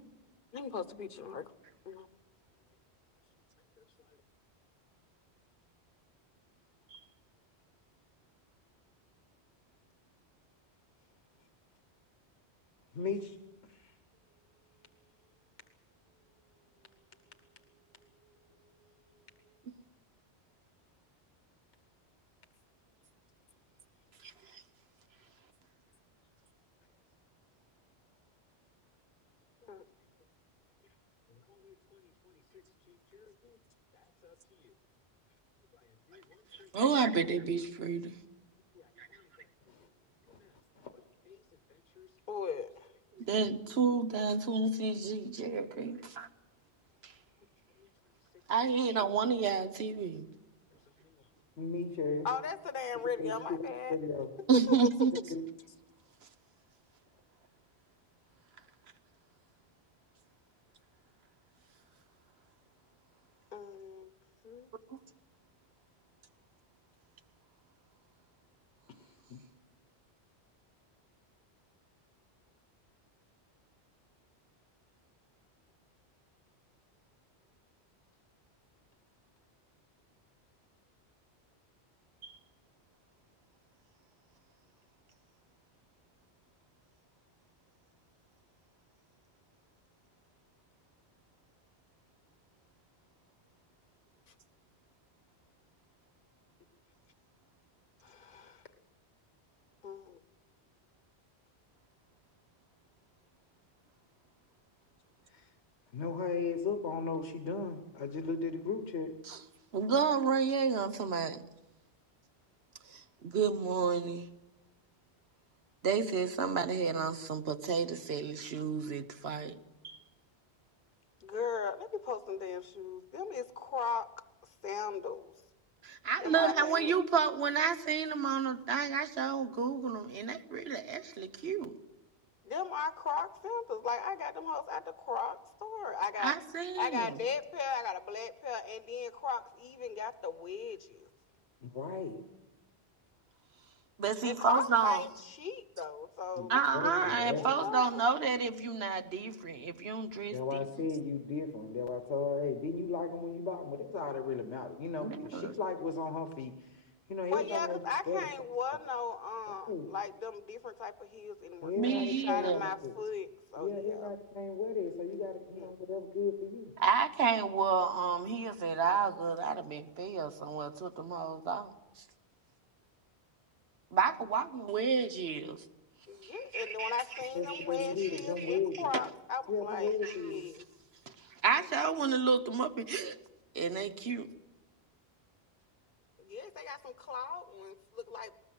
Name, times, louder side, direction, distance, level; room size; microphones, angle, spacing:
voice 1, 0.5-1.5 1.9-2.1 29.6-29.9 31.5-32.1 32.5-32.6 32.9-33.6 33.9-34.3 34.6-34.7 36.1-36.7 38.7-38.9 39.2-39.3 40.4-40.5 41.3-41.4 42.0-42.9 47.8-47.9 51.0-51.2 52.2-54.0 54.7-54.8 63.5-64.1 64.4-64.7 98.0-98.6 99.8-100.2 121.2-124.1 124.6-125.3 126.2-126.9 132.4-136.3 136.8-141.1 144.2-146.6 147.2-148.0 157.3-164.1 165.5-165.7 176.1-179.9 180.2-180.6 186.2-188.3, left 6 dB, 50° left, 1.0 m, -38 dB
voice 2, 12.9-13.4 13.7-13.9 39.7-39.9 40.3-40.4 40.8-40.9 51.6-52.3 53.2-53.6 53.9-54.3 55.3-55.4 69.3-69.4 105.3-105.5 105.9-109.1 141.6-142.2 146.4-146.5 146.7-147.4 150.3-157.8 158.1-158.2 159.7-159.9 161.6-162.9 163.6-166.7 177.3-178.9 179.5-180.4, left 5 dB, 85° left, 1.5 m, -36 dB
voice 3, 24.2-24.6 36.5-38.1 39.0-39.1 43.2-46.3 47.0-47.1 48.5-50.3 54.5-55.1 82.2-82.4 109.3-109.4 109.7-111.4 112.9-114.3 115.8-119.6 119.8-120.0 125.8-131.8 136.2-137.1 144.0-145.0 146.5-150.6 155.0-155.5 161.8-162.7 166.8-171.7 173.9-175.6 176.2-176.9 177.5-177.6 178.0-178.1 178.4-178.5 178.9-179.0 180.0-180.1 181.4-183.2 183.5-184.3, right 5 dB, 65° right, 1.2 m, -31 dB
20.0 x 19.5 x 7.8 m
omnidirectional pair, 1.1 m